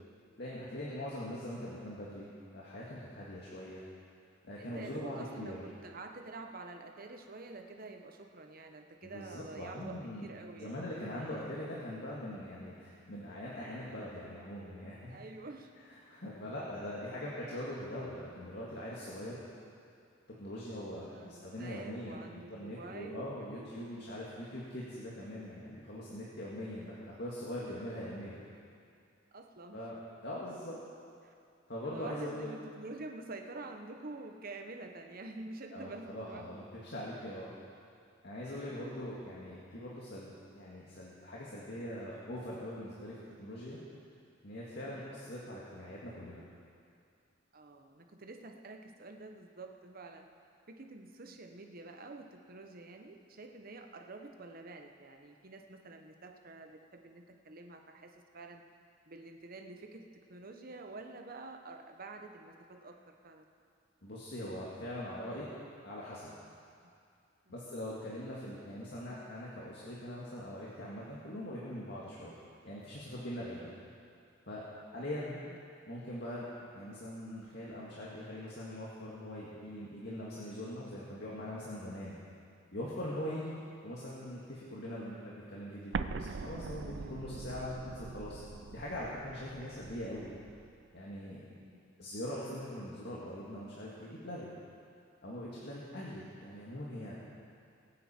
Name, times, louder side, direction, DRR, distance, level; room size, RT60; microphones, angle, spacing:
voice 1, 0.4-3.8 4.4-5.6 9.0-10.3 10.6-15.2 16.1-19.4 20.4-22.2 22.5-28.5 29.7-30.8 31.7-32.5 35.7-37.5 38.2-43.8 44.4-46.5 64.0-65.5 65.8-66.4 67.5-72.4 72.6-73.7 74.5-74.7 74.9-75.4 75.9-76.5 76.7-82.2 82.7-83.5 83.8-88.4 88.7-90.3 90.9-91.5 92.0-94.5 95.2-97.2, left 1 dB, 60° left, -6 dB, 1.9 m, -42 dB
voice 2, 4.6-10.8 15.1-15.7 21.1-23.9 29.3-29.8 31.2-31.3 31.8-36.7 38.5-38.9 47.5-50.3 50.7-58.6 59.1-62.9 63.2-63.5 66.8-66.9 67.5-67.6 75.0-75.6 83.3-83.6 87.5-87.9 91.6-91.8, right 3 dB, 50° right, 4 dB, 1.0 m, -48 dB
Explosion, 85.9-90.7, right 4 dB, 65° right, 0.5 m, -42 dB
21.5 x 9.4 x 4.4 m, 2.4 s
head